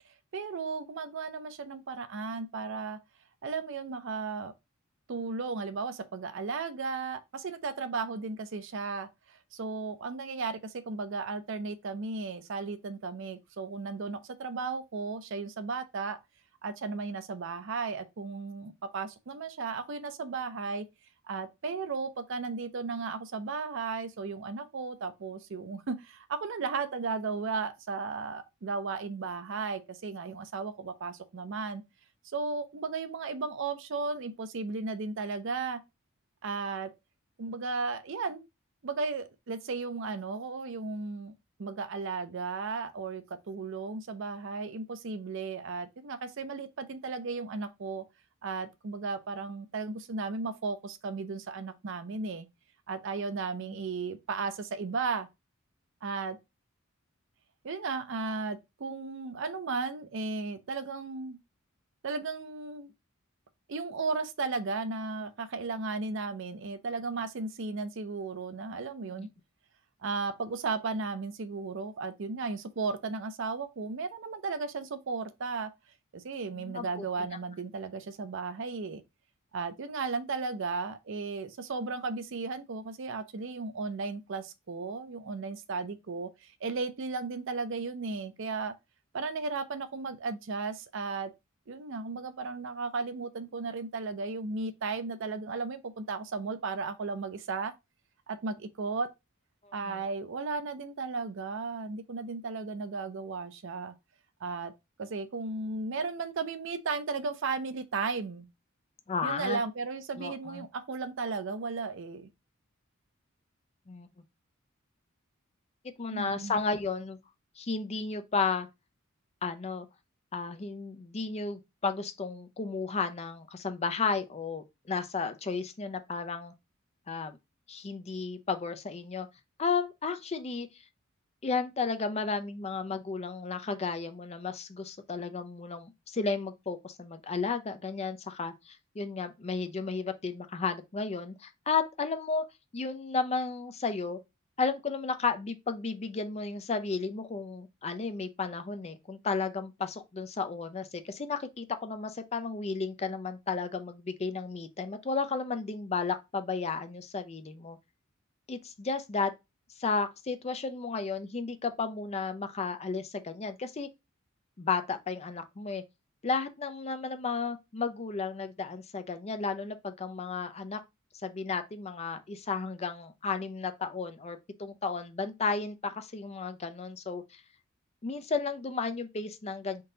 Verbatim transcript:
Pero gumagawa naman siya ng paraan para, alam mo 'yun, makatulong. Halimbawa sa pag-aalaga, kasi nagtatrabaho din kasi siya. So, ang nangyayari kasi kumbaga alternate kami, eh, salitan kami. So, kung nando'n ako sa trabaho ko, siya 'yung sa bata at siya naman 'yung nasa bahay at kung papasok naman siya, ako 'yung nasa bahay at pero pagka nandito na nga ako sa bahay, so 'yung anak ko tapos 'yung ako na lahat ang gagawa sa gawaing bahay kasi nga 'yung asawa ko papasok naman. So, kumbaga 'yung mga ibang option imposible na din talaga at kumbaga 'yan, kumbaga let's say 'yung ano, 'yung mag-aalaga or katulong sa bahay imposible at 'yun nga kasi maliit pa din talaga 'yung anak ko at kumbaga parang talagang gusto namin ma-focus kami dun sa anak namin, eh, at ayaw naming ipaasa sa iba at 'yun nga at kung ano man, eh, talagang talagang yung oras talaga na kakailanganin namin, eh, talagang masinsinan siguro na alam mo 'yun, ah, pag-usapan namin siguro at 'yun nga yung suporta ng asawa ko, meron naman talaga siyang suporta. Kasi may Mabuti nagagawa naman naman. din talaga siya sa bahay, eh. At 'yun nga lang talaga, eh, sa sobrang kabisihan ko kasi actually yung online class ko, yung online study ko, eh, lately lang din talaga 'yun, eh. Kaya parang nahirapan akong mag-adjust at 'yun nga, kumbaga parang nakakalimutan ko na rin talaga yung me time na talagang alam mo yung pupunta ako sa mall para ako lang mag-isa at mag-ikot, Mm. ay wala na din talaga. Hindi ko na din talaga nagagawa siya. At kasi kung meron man kaming me time, talagang family time, 'yun na Ah, lang. Pero yung sabihin mo oo. yung ako lang talaga, wala, eh. Mm. Bakit mo na sa Mm. ngayon hindi niyo pa ano, ah, hindi niyo pa gustong kumuha ng kasambahay o nasa choice niyo na parang, um, hindi pabor sa inyo? Um, actually, 'yan talaga maraming mga magulang na kagaya mo na mas gusto talaga munang sila yung mag-focus na mag-alaga ganyan, saka yun nga medyo mahirap din makahanap ngayon at alam mo yun namang sa'yo, alam ko naman na ka bi pagbibigyan mo yung sarili mo kung ano, eh, may panahon, eh, kung talagang pasok dun sa oras, eh. Kasi nakikita ko naman sa'yo parang willing ka naman talagang magbigay ng me time at wala ka naman ding balak pabayaan yung sarili mo. It's just that sa sitwasyon mo ngayon hindi ka pa muna makaalis sa ganyan kasi bata pa yung anak mo, eh. Lahat ng naman ng mga magulang nagdaan sa ganyan lalo na 'pag ang mga anak sabihin natin mga isa hanggang anim na taon or pitong taon bantayan pa kasi yung mga gano'n. So, minsan lang dumaan yung phase ng gan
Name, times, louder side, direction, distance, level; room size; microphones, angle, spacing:
voice 1, 0.3-3.0 3.4-4.5 5.1-16.2 16.6-20.9 21.3-31.8 32.2-35.8 36.4-36.9 37.4-38.4 38.8-41.3 41.6-48.0 48.4-52.5 52.9-55.3 56.0-56.4 57.6-61.4 62.0-62.9 63.7-69.3 70.0-75.7 76.1-79.0 79.5-88.7 89.1-91.3 91.7-97.7 98.3-99.1 99.7-103.9 104.4-104.7 105.0-108.5 109.2-112.3 116.1-116.5, right 4 dB, 65° right, 0.5 m, -35 dB
voice 2, 76.6-77.3 99.6-100.0 109.1-109.6 110.2-110.7 113.9-114.1 116.0-117.2 117.6-118.7 119.4-119.9 120.3-126.5 127.1-127.4 127.7-129.3 129.6-130.7 131.4-142.4 142.7-144.2 144.6-157.8 158.5-159.3 159.8-163.9 164.6-165.8 166.2-170.8 171.2-177.4 178.0-179.8, left 4 dB, 30° left, 0.5 m, -33 dB
3.7 x 2.7 x 3.8 m
head